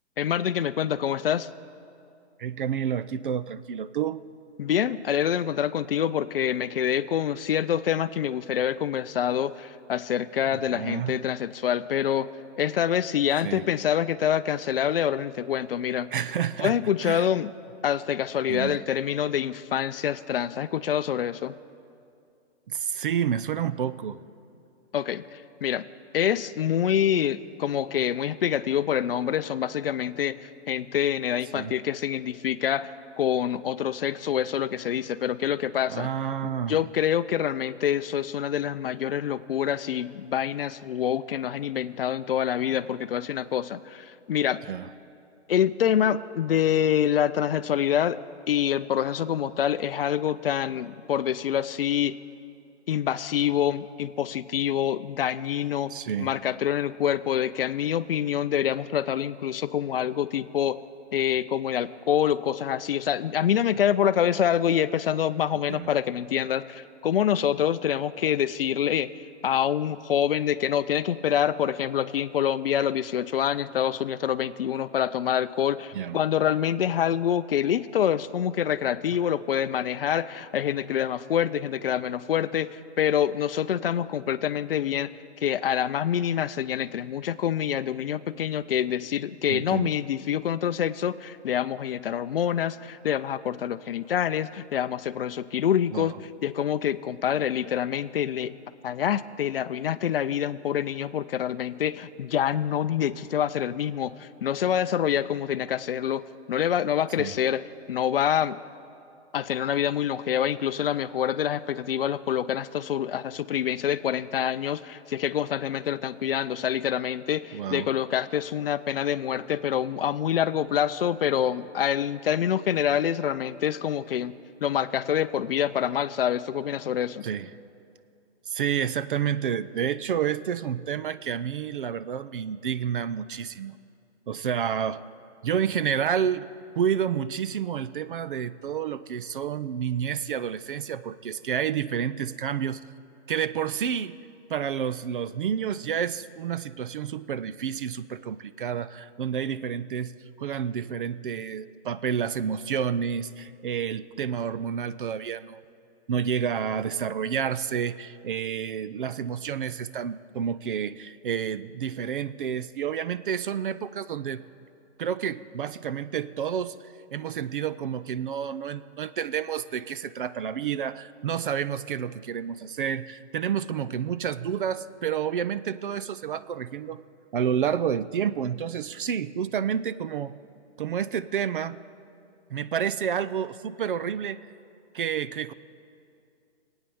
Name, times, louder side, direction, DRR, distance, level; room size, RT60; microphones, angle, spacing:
voice 1, 0.2-1.5 4.6-12.3 12.6-16.1 16.6-17.5 17.8-21.5 24.9-25.9 26.1-32.9 33.2-36.1 36.4-44.6 45.5-48.2 48.5-52.2 52.9-55.9 56.2-60.8 61.1-85.1 85.4-96.1 96.4-98.6 98.8-106.2 106.5-108.6 109.3-124.3 124.6-127.3, left 9 dB, 55° left, 14 dB, 0.5 m, -26 dB
voice 2, 2.4-4.2 10.5-11.2 13.4-13.6 16.1-16.7 17.0-17.3 18.5-18.8 22.7-24.2 31.5-31.7 35.9-36.8 44.7-44.9 55.9-56.3 65.7-65.9 75.9-76.2 89.5-90.0 95.9-96.1 107.2-107.3 117.5-117.9 127.2-127.5 128.5-133.8 134.3-135.0 135.4-136.5 136.8-142.8 143.3-144.2 144.5-155.6 156.1-164.4 165.0-166.8 167.1-177.0 177.3-180.3 180.8-181.8 182.5-184.4 184.9-185.5, right 8 dB, 50° right, 15 dB, 0.5 m, -29 dB
21.0 x 9.0 x 6.9 m, 2.5 s
hypercardioid pair, 155°, 35 cm